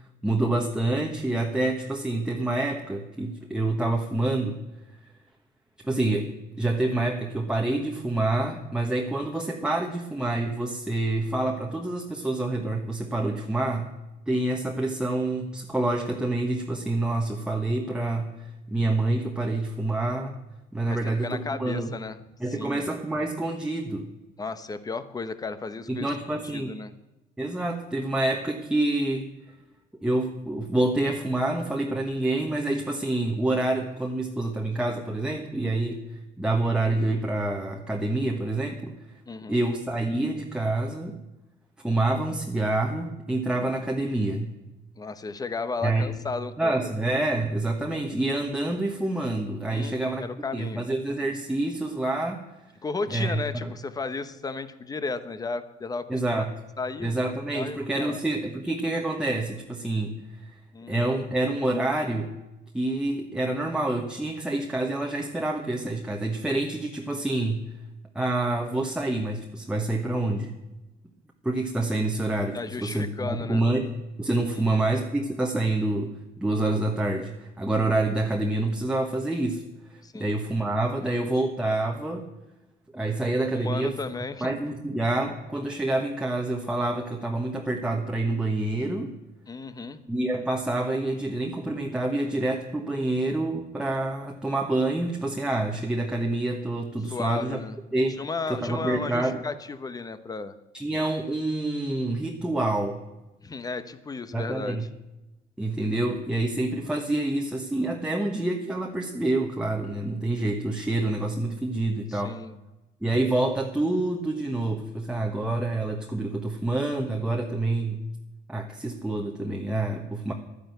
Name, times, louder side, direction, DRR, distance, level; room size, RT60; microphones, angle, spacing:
voice 1, 0.2-4.6 5.8-13.9 14.3-20.3 20.7-21.9 22.4-24.1 25.9-26.7 27.4-29.3 30.0-38.9 39.5-41.2 41.8-44.5 45.8-46.0 46.6-50.2 50.5-52.4 53.1-53.7 56.1-56.6 57.0-60.5 60.9-62.3 62.7-67.6 68.1-70.5 71.4-73.9 74.2-79.6 79.9-82.3 82.9-83.9 84.4-89.1 90.1-97.6 97.9-98.2 98.5-99.4 100.7-103.0 104.3-104.9 105.6-112.4 113.0-118.1 118.5-120.3, right 2 dB, 5° right, 1 dB, 1.3 m, -27 dB
voice 2, 20.9-22.2 22.5-22.8 24.4-26.1 26.4-26.9 39.3-39.6 45.0-47.0 49.7-50.8 52.8-56.5 56.8-57.1 57.5-58.2 60.7-61.1 72.5-73.6 80.0-80.3 83.5-84.5 89.5-90.0 97.1-97.8 98.2-100.5 103.4-104.8 112.1-112.5, left 4 dB, 20° left, 12 dB, 1.0 m, -34 dB
11.5 x 10.0 x 7.9 m, 1.0 s
cardioid pair, 110°, 17 cm